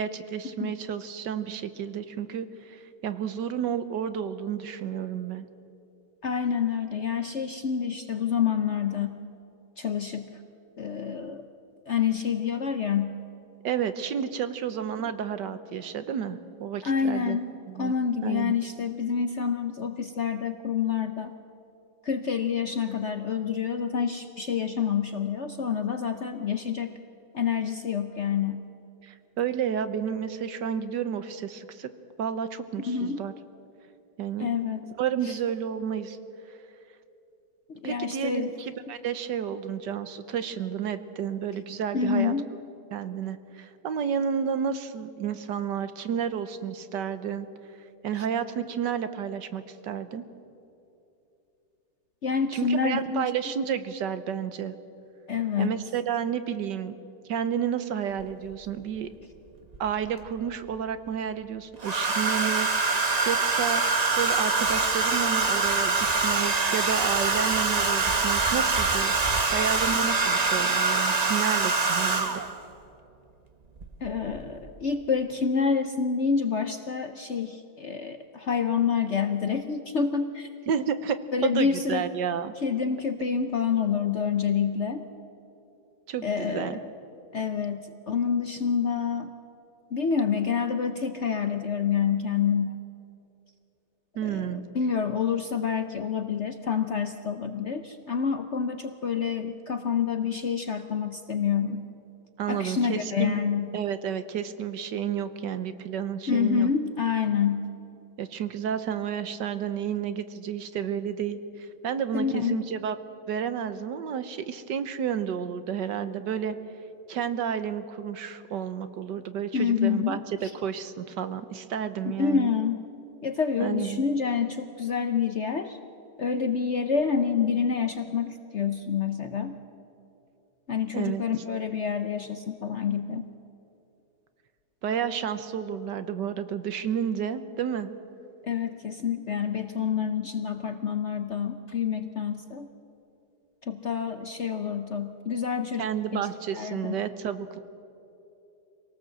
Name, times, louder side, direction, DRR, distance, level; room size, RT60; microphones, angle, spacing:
voice 1, 0.0-5.4 13.6-17.4 17.7-17.9 18.2-18.6 29.0-31.9 32.2-33.3 34.2-34.5 35.0-36.2 37.8-42.3 42.9-47.5 48.0-50.2 52.5-54.7 55.6-56.9 57.3-59.1 59.8-63.8 64.1-69.1 69.5-72.4 80.7-82.5 86.1-86.8 94.1-94.6 102.4-103.4 103.7-106.7 108.2-112.9 113.3-116.5 117.1-122.5 123.6-124.0 130.9-131.2 134.8-137.9 145.8-147.6, right 8 dB, 70° right, 11 dB, 1.5 m, -31 dB
voice 2, 6.2-9.2 9.8-10.3 10.8-11.4 11.9-13.2 16.8-21.3 22.0-27.0 27.3-28.6 32.8-33.2 34.4-34.8 35.2-35.4 37.8-38.5 41.9-42.5 52.2-53.3 55.3-55.8 74.0-80.5 81.3-82.0 82.6-85.0 86.2-86.9 87.3-89.3 89.9-92.8 94.2-101.9 102.5-103.7 106.3-107.7 112.1-112.6 119.5-120.2 122.2-122.9 123.2-125.8 126.2-129.5 130.7-133.3 138.4-142.7 143.7-146.3 146.5-147.0, left 6 dB, 55° left, 7 dB, 0.8 m, -27 dB
Domestic sounds home sounds, 58.2-58.3 59.7-60.4 61.8-72.6 73.8-74.1 74.3-74.7, right 4 dB, 30° right, 0.9 m, -24 dB
25.0 x 18.0 x 7.7 m, 2.7 s
omnidirectional pair, 2.0 m